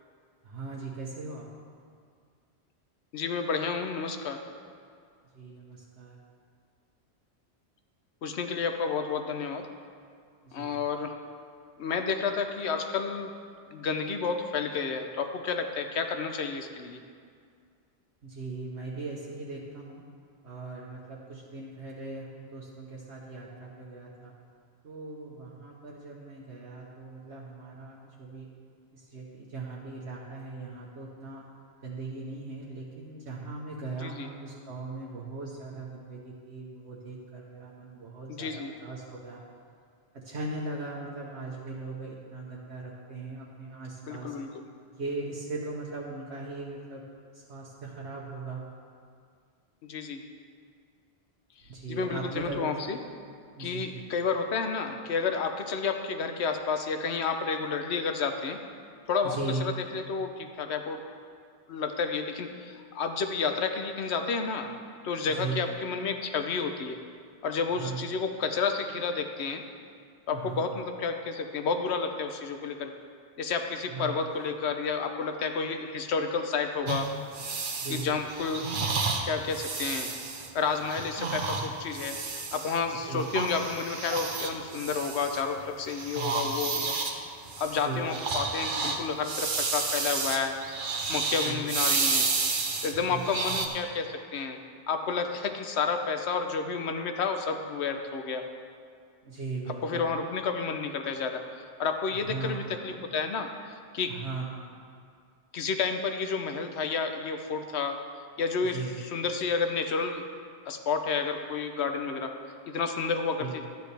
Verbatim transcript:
हाँ जी, कैसे हो आप? जी, मैं बढ़िया हूँ, नमस्कार। जी, नमस्कार। पूछने के लिए आपका बहुत-बहुत धन्यवाद। जी, और मैं देख रहा था कि आजकल गंदगी बहुत फैल गई है, तो आपको क्या लगता है क्या करना चाहिए इसके लिए? जी, मैं भी ऐसे ही देखता हूँ और मतलब कुछ दिन पहले हम दोस्तों के साथ यात्रा पे गया था, तो वहाँ पर जब मैं गया तो मतलब हमारा जो भी सिटी जहाँ भी इलाका है यहाँ तो उतना गंदगी नहीं है, लेकिन जहाँ मैं गया जी, जी। हूँ उस गाँव में बहुत ज़्यादा गंदगी थी, वो देखकर मेरा मन बहुत जी, ज़्यादा जी। उदास हो गया। अच्छा नहीं लगा मतलब आज भी लोग इतना गंदा रखते हैं अपने बिल्कुल, आस-पास। बिल्कुल। ये इससे तो मतलब उनका ही मतलब स्वास्थ्य खराब होगा। जी, जी। जी, जी, मैं बिल्कुल आपकी सहमत हूँ वजह से आपसे कि जी, कई बार होता है ना कि अगर आपके चलिए आपके घर के आस-पास या कहीं आप रेगुलरली अगर जाते हैं, थोड़ा-बहुत जी, कचरा देख लें तो ठीक-ठाक है, आपको लगता भी है। लेकिन आप जब यात्रा के लिए कहीं जाते हैं ना, तो उस जगह की जी, आपके मन में एक छवि होती है और जब उस हाँ, चीज़ों को कचरा से घिरा देखते हैं, तो आपको हाँ, बहुत मतलब क्या कह सकते हैं, बहुत बुरा लगता है उस चीज़ों को लेकर। जैसे आप किसी हाँ, पर्वत को लेकर या आपको लगता है कोई हिस्टोरिकल साइट होगा कि जी, जहाँ को क्या कह सकते हैं, राजमहल इस सब टाइप का कुछ चीज़ है। आप वहाँ जी, सोचते होंगे आपके मन में ख़्याल होगा कितना सुंदर होगा, चारों तरफ से ये होगा, वो होगा। आप जाते हैं जी, वहाँ पे पाते हैं कि बिल्कुल हर तरफ कचरा फैला हुआ है, मक्खियाँ भिन-भिन आ रही हैं। तो एकदम आपका मन क्या कह सकते हैं, आपको लगता है कि सारा पैसा और जो भी मन में था वो सब व्यर्थ हो गया। जी, आपको फिर बिल्कुल। वहाँ रुकने का भी मन नहीं करता है ज़्यादा और आपको ये देखकर भी हाँ, तकलीफ़ होता है ना कि हाँ, किसी टाइम पर ये जो महल था या ये फोर्ट था या जो ये जी, सुंदर सी अगर नेचुरल स्पॉट है, अगर कोई गार्डन वगैरह, इतना सुंदर हुआ जी, करती थी।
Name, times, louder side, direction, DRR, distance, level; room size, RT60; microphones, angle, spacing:
voice 1, 0.4-1.4 5.3-6.2 10.4-10.8 18.2-20.0 20.4-24.3 24.8-28.5 28.9-31.4 31.8-39.4 40.1-44.3 44.9-47.0 47.3-48.6 51.6-52.7 53.6-54.0 59.2-59.6 65.3-65.6 67.7-68.1 70.3-70.7 73.9-74.2 77.8-78.1 82.9-83.3 87.8-88.0 91.4-91.7 93.1-93.3 99.2-100.1 102.1-102.7 104.1-104.5 108.6-108.9 113.4-113.6, right 3 dB, 80° right, -5 dB, 1.3 m, -39 dB
voice 2, 3.1-4.4 8.2-9.7 10.5-11.1 11.8-13.3 13.7-17.0 34.0-34.3 38.3-38.7 44.1-44.6 49.8-50.2 51.9-53.0 53.6-58.6 59.1-61.0 61.7-64.7 65.0-67.0 67.4-69.6 70.3-72.9 73.4-77.1 77.9-78.7 79.2-80.1 80.5-82.2 82.5-87.0 87.6-90.5 91.1-92.3 92.8-94.6 94.9-98.4 99.8-103.5 103.9-104.1 105.5-108.0 108.4-110.2 110.7-112.3 112.7-113.7, left 5 dB, 90° left, 6 dB, 1.1 m, -30 dB
Man Snoring, 76.9-82.8 83.2-85.6 85.9-93.7, right 4 dB, 55° right, 0.9 m, -31 dB
12.5 x 9.4 x 3.4 m, 2.2 s
omnidirectional pair, 1.1 m